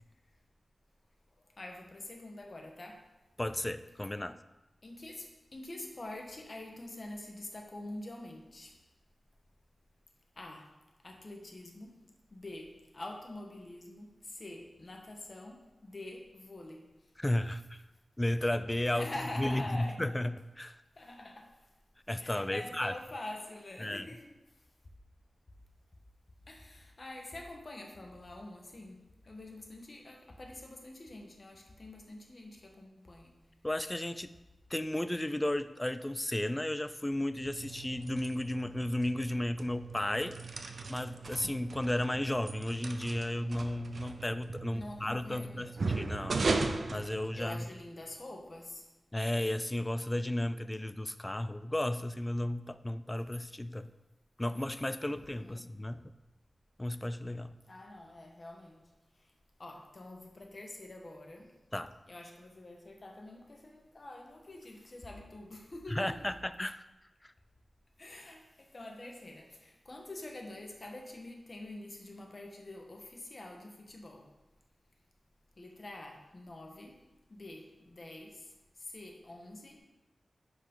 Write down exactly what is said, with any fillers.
Ó, eu vou pra segunda agora, tá? Pode ser, combinado. Em que, es- em que esporte Ayrton Senna se destacou mundialmente? A. Atletismo. B. Automobilismo. C. Natação. D. Vôlei. Letra B, automobilismo. Essa também Essa tava fácil. fácil, É. né? Ai, você acompanha a Fórmula um assim? Eu vejo bastante. Apareceu bastante gente, né? Eu acho que tem bastante gente que acompanha. Eu acho que a gente tem muito devido ao Ayrton Ayrton Senna. Eu já fui muito de assistir domingo de, ma- nos domingos de manhã com meu pai, mas assim, quando eu era mais jovem. Hoje em dia eu não, não pego, t- não Não paro tanto pra acompanha. assistir, não. Mas eu Eu já. acho lindas as roupas. É, e assim, eu gosto da dinâmica deles, dos carros. Gosto, assim, mas não, pa- não paro pra assistir tanto. Não, acho que mais pelo tempo, assim, né? É um esporte legal. Ah, não, é, realmente. Ó, então eu vou pra terceira agora. Tá. Eu acho que você vai acertar também, porque você. Ah, eu não acredito que você sabe tudo. Então a terceira. Quantos jogadores cada time tem no início de uma partida oficial de futebol? Letra A, nove. B, dez. C, onze.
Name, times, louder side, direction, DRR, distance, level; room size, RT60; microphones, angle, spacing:
voice 1, 1.4-3.0 4.8-8.8 10.4-10.7 11.0-12.0 12.3-16.9 18.8-20.0 21.0-21.6 22.2-24.3 26.5-33.4 44.7-45.7 47.3-48.9 55.1-55.7 57.7-59.3 59.6-61.6 62.1-66.3 68.0-74.3 75.6-77.0 77.3-79.8, left 1 dB, 45° left, 1 dB, 1.4 m, -46 dB
voice 2, 3.4-4.4 17.2-17.8 18.2-19.1 19.4-20.8 22.1-23.0 23.8-24.1 33.6-34.3 34.7-40.4 40.9-47.7 49.1-53.9 54.4-56.1 56.8-57.6 61.7-61.9 65.9-66.9 67.2-67.3, left 1 dB, 15° left, 12 dB, 0.4 m, -34 dB
sound 1, 37.4-47.8, right 3 dB, 65° right, 0.6 m, -38 dB
9.7 x 5.2 x 3.8 m, 1.0 s
wide cardioid pair, 75°, 0 cm